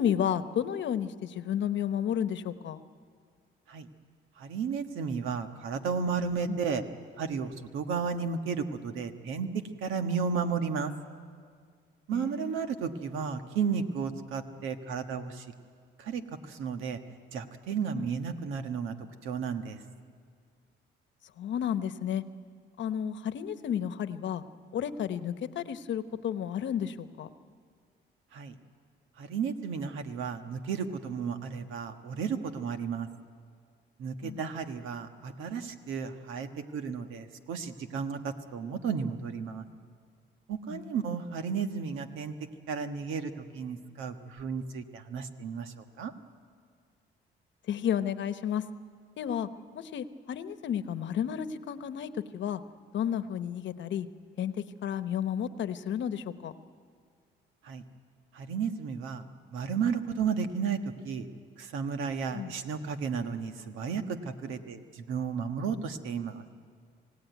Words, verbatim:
みはどのようにして自分の身を守るんでしょうか？はい。ハリネズミは体を丸めて針を外側に向けることで天敵から身を守ります。丸まるときは筋肉を使って体をしっかり隠すので弱点が見えなくなるのが特徴なんです。そうなんですね。あの、ハリネズミの針は折れたり抜けたりすることもあるんでしょうか？はい。ハリネズミの針は抜けることもあれば折れることもあります。抜けた針は新しく生えてくるので少し時間が経つと元に戻ります。他にもハリネズミが天敵から逃げるときに使う工夫について話してみましょうか。ぜひお願いします。では、もしハリネズミがまるまる時間がないときは、どんな風に逃げたり、天敵から身を守ったりするのでしょうか？はい。ハリネズミは丸まることができないとき、草むらや石の陰などに素早く隠れて自分を守ろうとしています。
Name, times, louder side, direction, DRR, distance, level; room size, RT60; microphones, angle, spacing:
voice 1, 0.0-2.8 6.5-6.6 12.1-12.6 17.9-18.1 21.4-22.2 22.8-24.4 24.7-27.3 34.2-34.5 40.7-41.0 47.7-48.6 49.2-49.5 49.7-52.6 52.9-54.1 54.4-56.5 62.3-62.5, left 9 dB, 70° left, 12 dB, 1.0 m, -32 dB
voice 2, 4.4-6.8 7.2-10.9 12.1-15.5 16.0-17.0 17.3-19.0 19.2-19.8 28.3-28.6 29.2-33.1 34.0-39.7 40.5-42.3 42.7-46.1 57.6-57.8 58.3-59.2 59.5-61.3 61.6-66.4, right 6 dB, 90° right, 7 dB, 1.4 m, -33 dB
27.5 x 17.0 x 9.3 m, 2.1 s
cardioid pair, 90°, 20 cm